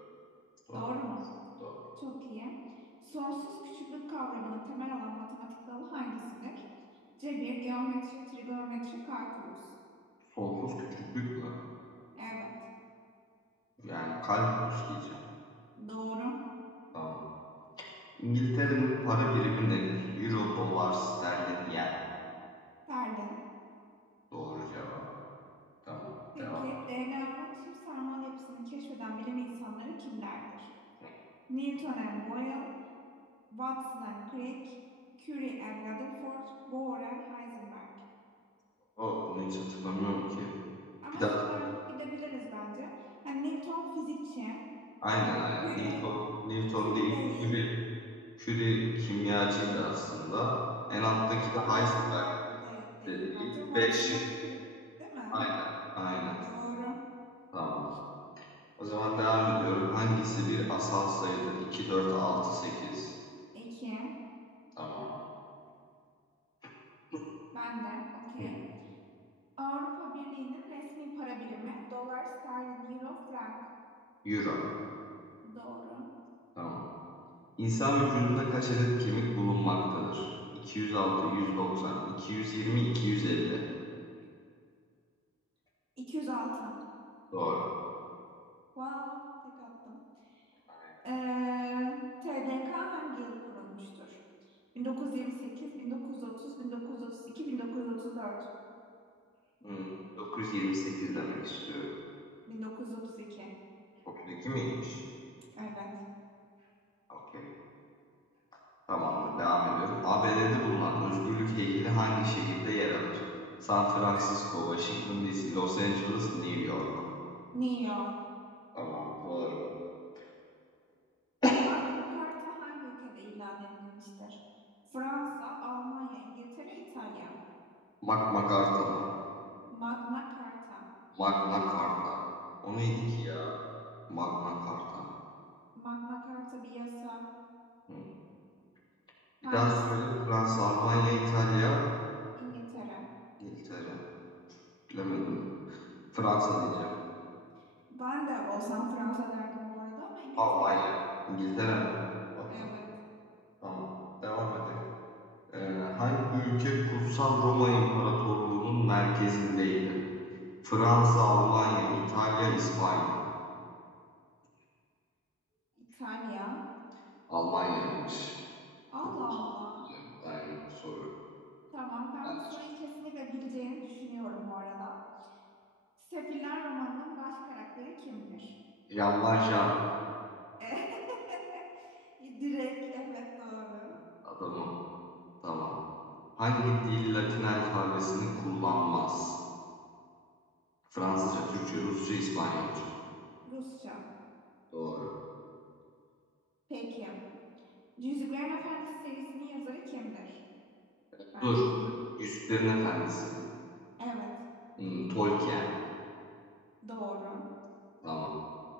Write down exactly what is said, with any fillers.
Doğru Doğru mu? evet. Doğru. Çok iyi. Sonsuz küçüklük kavramını temel alan matematik dalı hangisidir? Cebir, geometri, trigonometri, kalkülüs. Sonsuz küçüklük mü? Evet. Yani kalkülüs diyeceğim. Doğru. Tamam. İngiltere'nin para birimi nedir? Euro, dolar, sterlin, yen. Sterlin. Doğru cevap. Tamam. Devam. Peki D N A'nın tüm sarmal yapısını keşfeden bilim insanları kimlerdir? Newton and Boyle, Watson and Crick, Curie and Rutherford, Bohr and Heisenberg. O, bunu hiç hatırlamıyorum ki. Ama Bir daha. şıkları gidebiliriz bence. Yani Newton fizikçi, Aynen aynen. Curie Newton, Newton fizik değil. değil. Curie, Curie kimyacıydı aslında. En alttaki de Heisenberg. Heisenberg de de değil bence. ilk beş Watson and şık. Crick, değil mi? Aynen aynen. Doğru. Tamam. O zaman devam ediyorum. Hangisi bir asal sayıdır? iki, dört, altı, sekiz. İki. Tamam. Ben de. Okey. Avrupa Birliği'nin resmi para birimi dolar, sterlin, euro, frank. Euro. Doğru. Tamam. İnsan vücudunda kaç adet kemik bulunmaktadır? iki yüz altı, yüz doksan, iki yüz yirmi, iki yüz elli. iki yüz altı. Doğru. Wow, tek attım. Ee, T D K hangi yıl kurulmuştur? bin dokuz yüz yirmi sekiz, bin dokuz yüz otuz, bin dokuz yüz otuz iki, bin dokuz yüz otuz dört. Hmm, dokuz yüz yirmi sekiz demek istiyorum. bin dokuz yüz otuz iki. otuz iki miymiş? Evet. Okey. Tamamdır. Devam ediyorum. A B D'de bulunan özgürlük heykeli hangi şehirde yer alır? San Francisco, Washington D C, Los Angeles, New York. New York. Tamam. Doğru. Magna Carta hangi ülkede ilan edilmiştir? Fransa, Almanya, İngiltere, İtalya. Magna Carta mı? Magna Carta. Magna Carta. O neydi ki ya? Magna Carta. Magna Carta bir yasa. Hı. Bir daha söyle. Fransa, Almanya, İtalya. İngiltere. İngiltere. Bilemedim. Fransa diyeceğim. Ben de olsam Fransa derdim bu arada ama İngiltere. Almanya. İngiltere mi? Evet. Tamam. Devam edelim. Ee, hangi ülke Kutsal Roma İmparatorluğu'nun merkezindeydi? Fransa, Almanya, İtalya, İspanya. İtalya. Almanya'ymış. Allah Allah. Aynen soru. Tamam, ben bu soruyu kesinlikle bileceğini düşünüyorum bu arada. Sefiller romanının baş karakteri kimdir? Jean Valjean. Direkt evet doğru. Adamım. Tamam. Hangi dil Latin alfabesini kullanmaz? Fransızca, Türkçe, Rusça, İspanyolca. Rusça. Doğru. Peki. Yüzüklerin Efendisi serisinin yazarı kimdir? Dur. Yüzüklerin Efendisi. Evet. Hmm, Tolkien. Doğru. Tamam.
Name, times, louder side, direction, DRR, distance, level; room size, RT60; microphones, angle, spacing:
voice 1, 0.7-1.2 2.0-2.5 3.0-6.5 7.2-9.7 11.0-11.1 12.2-12.5 15.8-16.3 22.9-23.4 26.3-30.7 31.5-32.7 33.5-34.7 35.2-37.9 41.0-42.9 43.2-44.6 45.6-46.0 46.8-47.6 51.6-52.3 52.6-54.6 55.0-55.4 56.3-57.0 63.5-64.1 67.5-68.6 69.6-73.6 75.4-76.1 86.0-86.7 88.8-89.2 89.6-90.0 91.0-94.2 94.7-98.3 102.5-103.5 105.6-105.9 117.5-118.1 121.5-124.4 124.9-127.3 129.7-130.8 132.8-133.1 135.7-137.3 139.4-139.7 142.4-143.1 147.9-150.8 152.5-152.8 165.9-166.6 168.9-169.9 171.7-175.0 176.1-178.5 180.6-184.0 193.4-194.0 196.7-197.2 198.0-200.4 201.3-201.8 204.0-204.3 206.8-207.4, equal, 30° right, -5 dB, 2.9 m, -39 dB
voice 2, 10.3-11.5 13.8-15.2 16.9-17.2 17.8-17.9 18.2-22.0 24.3-25.1 25.9-26.7 31.0-31.1 39.0-40.5 41.1-41.4 45.0-47.1 47.4-47.7 48.4-50.6 50.9-52.2 53.1-54.2 55.3-55.7 55.9-56.4 57.5-57.9 58.4-58.5 58.8-63.1 64.8-65.2 66.6-66.7 67.1-67.3 68.4-68.5 74.2-74.6 76.6-76.8 77.6-80.3 80.5-83.6 87.3-87.7 90.7-90.9 99.6-101.9 104.1-105.0 107.1-107.5 108.9-113.2 113.6-117.1 118.7-119.7 121.4-121.6 128.0-129.1 131.1-132.2 132.6-133.5 134.1-135.1 137.9-138.0 139.5-141.9 143.4-144.0 144.9-145.8 146.1-146.9 150.4-151.0 151.3-152.0 152.3-152.7 153.6-153.9 154.2-154.8 155.5-160.0 160.6-163.2 167.3-168.3 169.0-169.1 169.9-171.1 172.2-172.4 178.9-179.8 184.2-184.7 185.4-185.8 186.4-189.4 190.9-192.9 194.7-195.1 201.4-201.7 202.2-203.4 204.8-205.7 208.0-208.3, equal, 25° left, -5 dB, 2.7 m, -31 dB
19.5 x 16.0 x 3.0 m, 2.2 s
head